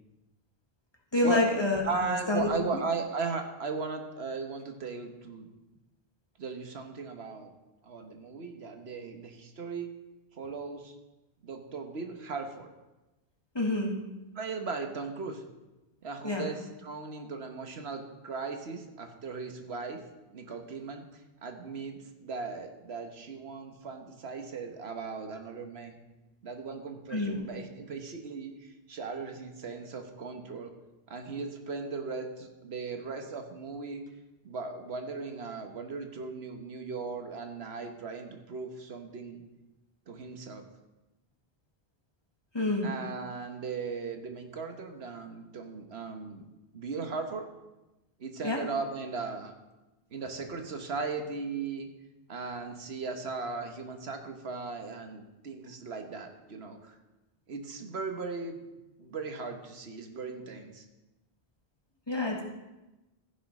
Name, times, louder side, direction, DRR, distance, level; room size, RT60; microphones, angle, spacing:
voice 1, 1.1-2.5 13.5-13.9 16.2-16.4 27.1-27.4 42.5-42.9 48.4-48.6 62.1-62.4, left 2 dB, 25° left, -1 dB, 1.6 m, -27 dB
voice 2, 1.8-5.5 6.4-7.5 7.8-9.9 10.3-11.0 11.4-12.7 14.3-15.4 16.0-20.0 20.3-26.0 26.4-30.7 31.1-34.0 34.4-39.4 40.1-40.7 42.8-46.5 46.7-47.5 48.2-49.5 50.1-51.9 52.3-56.9 57.5-58.6 59.0-60.8, right 4 dB, 85° right, 5 dB, 1.4 m, -37 dB
14.5 x 5.6 x 5.3 m, 1.0 s
omnidirectional pair, 1.0 m